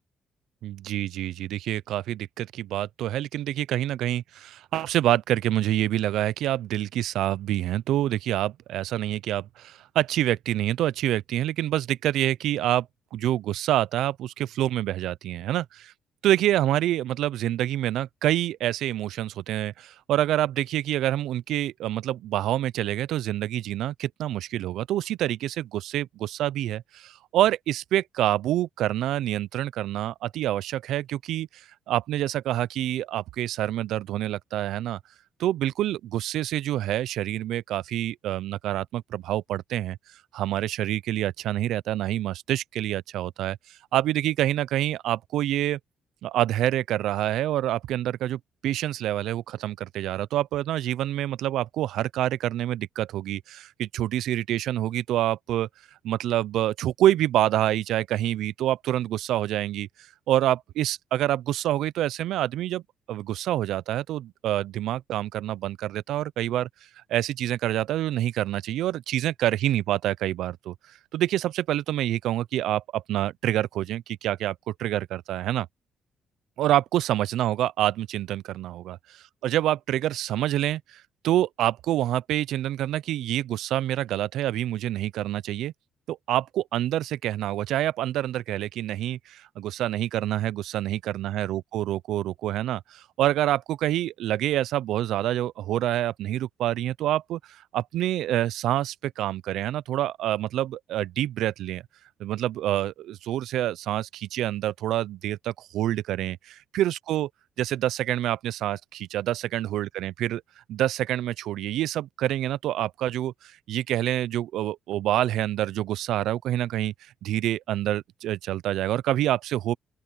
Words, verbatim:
जी, जी, जी। देखिए, काफ़ी दिक्कत की बात तो है, लेकिन देखिए कहीं न कहीं आपसे बात करके मुझे ये भी लगा है कि आप दिल की साफ़ भी हैं। तो देखिए, आप ऐसा नहीं है कि आप अच्छी व्यक्ति नहीं हैं, तो अच्छी व्यक्ति हैं, लेकिन बस दिक्कत ये है कि आप जो गुस्सा आता है, आप उसके फ्लो में बह जाती हैं, है ना? तो देखिए हमारी मतलब ज़िंदगी में ना कई ऐसे इमोशंस होते हैं और अगर आप देखिए कि अगर हम उनके अ, मतलब बहाव में चले गए तो ज़िंदगी जीना कितना मुश्किल होगा। तो उसी तरीके से गुस्से गुस्सा भी है और इस पे काबू करना, नियंत्रण करना अति आवश्यक है क्योंकि आपने जैसा कहा कि आपके सर में दर्द होने लगता है, है ना? तो बिल्कुल गुस्से से जो है शरीर में काफ़ी अ, नकारात्मक प्रभाव पड़ते हैं। हमारे शरीर के लिए अच्छा नहीं रहता, ना ही मस्तिष्क के लिए अच्छा होता है। आप ये देखिए कहीं न कहीं आपको ये अधैर्य कर रहा है और आपके अंदर का जो पेशेंस लेवल है वो खत्म करते जा रहा है। तो आप ना जीवन में मतलब आपको हर कार्य करने में दिक्कत होगी। कि छोटी-सी इरिटेशन होगी तो आप मतलब छो कोई भी बाधा आई चाहे कहीं भी तो आप तुरंत गुस्सा हो जाएँगी। और आप इस अगर आप गुस्सा हो गई तो ऐसे में आदमी जब अ, गुस्सा हो जाता है तो अ, दिमाग काम करना बंद कर देता है और कई बार ऐसी चीज़ें कर जाता है जो नहीं करना चाहिए और चीज़ें कर ही नहीं पाता है कई बार तो। तो देखिए सबसे पहले तो मैं यही कहूँगा कि आप अपना ट्रिगर खोजें कि क्या-क्या आपको ट्रिगर करता है, है ना? और आपको समझना होगा, आत्मचिंतन करना होगा। और जब आप ट्रिगर समझ लें, तो आपको वहाँ पे चिंतन करना कि ये गुस्सा मेरा गलत है, अभी मुझे नहीं करना चाहिए। तो आपको अंदर से कहना होगा, चाहे आप अंदर-अंदर कह लें कि नहीं, गुस्सा नहीं करना है, गुस्सा नहीं करना है, रोको, रोको, रोको, है ना? और अगर आपको कहीं लगे ऐसा बहुत ज़्यादा जो हो रहा है, आप नहीं रुक पा रही हैं, तो आप अपने अ, साँस पे काम करें, है ना? थोड़ा अ, मतलब अ, डीप ब्रेथ लें। मतलब अ, ज़ोर से साँस खींचे अंदर, थोड़ा देर तक होल्ड करें। फिर उसको जैसे दस सेकंड में आपने साँस खींचा, दस सेकंड होल्ड करें, फिर दस सेकंड में छोड़िए। ये सब करेंगे ना तो आपका जो ये कह लें जो अ, उबाल है अंदर, जो गुस्सा आ रहा है वो कहीं न कहीं धीरे अंदर च चलता जाएगा और कभी आपसे हो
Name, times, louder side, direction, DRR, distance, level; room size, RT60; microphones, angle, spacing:
voice 1, 0.6-12.9 13.1-15.9 16.2-31.6 31.9-35.0 35.4-40.0 40.3-45.8 46.2-55.7 56.0-59.9 60.3-62.8 63.1-66.7 67.1-70.7 71.1-75.7 76.6-79.0 79.4-85.7 86.1-97.4 97.7-101.8 102.2-107.3 107.6-110.4 110.7-116.9 117.2-119.8, right 13 dB, 85° right, 0.5 m, -27 dB
open air
cardioid pair, 90°, 0 cm